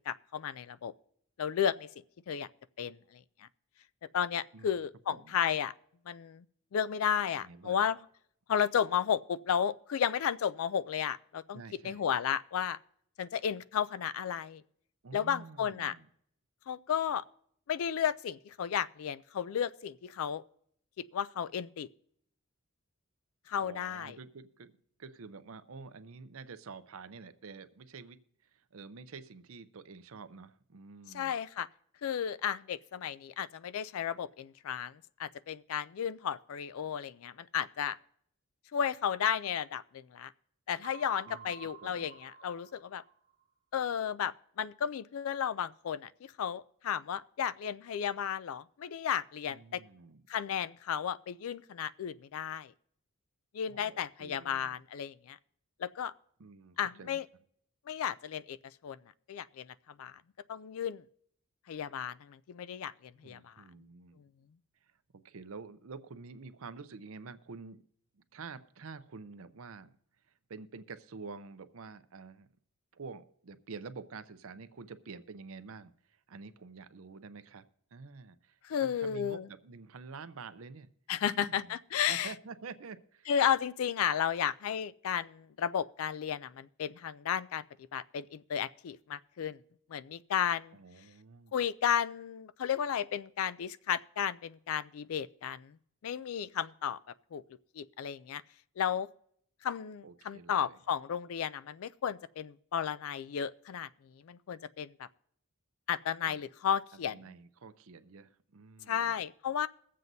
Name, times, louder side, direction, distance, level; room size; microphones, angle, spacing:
voice 1, 0.1-0.9 1.4-1.9 2.3-2.5 2.8-3.2 4.1-5.7 6.1-6.4 6.7-8.0 8.5-12.8 13.2-14.6 15.1-15.9 16.7-17.2 17.7-20.4 21.1-21.9 23.5-24.2 31.1-31.7 32.0-38.0 38.7-40.3 40.7-43.0 43.7-46.1 46.4-49.8 50.3-52.7 53.5-55.4 55.8-56.1 56.8-57.3 57.9-58.6 58.8-59.0 59.3-60.1 60.5-61.0 61.7-63.5 78.6-79.5 81.1-82.3 83.3-87.6 87.9-89.6 89.9-90.8 91.5-95.8 96.0-97.0 97.3-97.4 97.8-98.4 98.8-99.1 99.6-103.9 104.2-105.1 105.9-107.2 108.9-109.7, left 8 dB, 70° left, 0.3 m, -33 dB
voice 2, 4.5-4.8 5.1-5.4 7.3-7.8 11.5-12.0 15.0-16.1 23.6-24.7 25.0-31.3 41.3-41.5 41.8-42.1 49.5-50.2 53.7-54.8 56.4-57.2 63.2-64.2 64.8-64.9 65.2-67.8 68.1-69.9 70.5-72.5 72.9-80.9 81.2-81.8 82.1-83.3 90.7-91.6 100.0-100.8 106.2-106.4 107.1-109.2, right 4 dB, 65° right, 0.6 m, -48 dB
sound 1, 40.8-43.4, right 7 dB, 25° right, 0.9 m, -52 dB
22.5 x 7.6 x 2.7 m
head